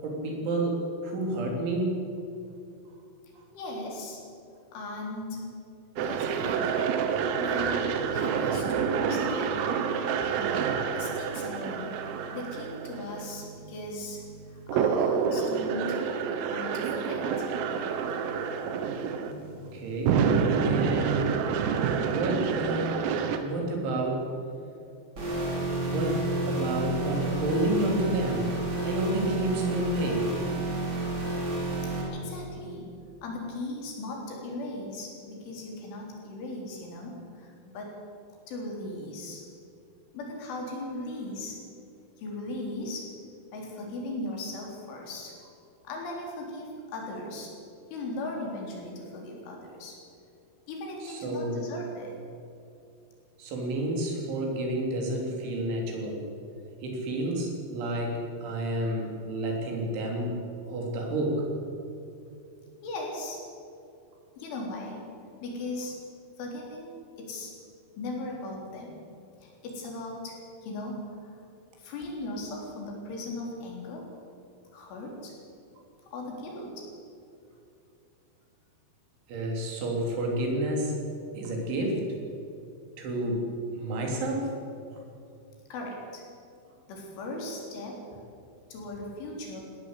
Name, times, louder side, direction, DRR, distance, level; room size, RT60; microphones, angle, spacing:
voice 1, 0.0-2.0 3.4-3.5 19.7-20.2 20.6-21.3 22.0-22.9 23.4-24.3 25.8-28.5 28.8-30.3 51.0-51.6 53.4-56.2 56.8-61.5 79.3-81.0 81.4-82.1 83.0-84.6, right 1 dB, 65° right, 0 dB, 5.8 m, -30 dB
voice 2, 3.5-4.2 4.7-5.5 6.0-7.0 7.4-9.6 10.2-10.7 10.9-12.0 12.3-16.0 16.5-17.5 31.8-32.9 33.2-38.0 38.5-39.4 40.1-41.6 42.2-43.1 43.5-45.4 45.8-47.6 47.9-50.0 50.7-52.1 62.8-63.4 64.4-65.1 65.4-66.0 66.4-66.9 67.2-67.6 68.0-69.0 69.4-71.4 71.8-74.1 74.7-75.4 76.1-76.9 85.7-86.2 86.9-88.0 88.7-89.6, left 2 dB, 70° left, 0 dB, 6.0 m, -38 dB
sound 1, 6.0-23.4, right 6 dB, 85° right, 4.0 m, -28 dB
sound 2, 25.2-32.0, right 2 dB, 25° right, 4.1 m, -30 dB
19.0 x 17.0 x 8.2 m, 2.6 s
omnidirectional pair, 5.8 m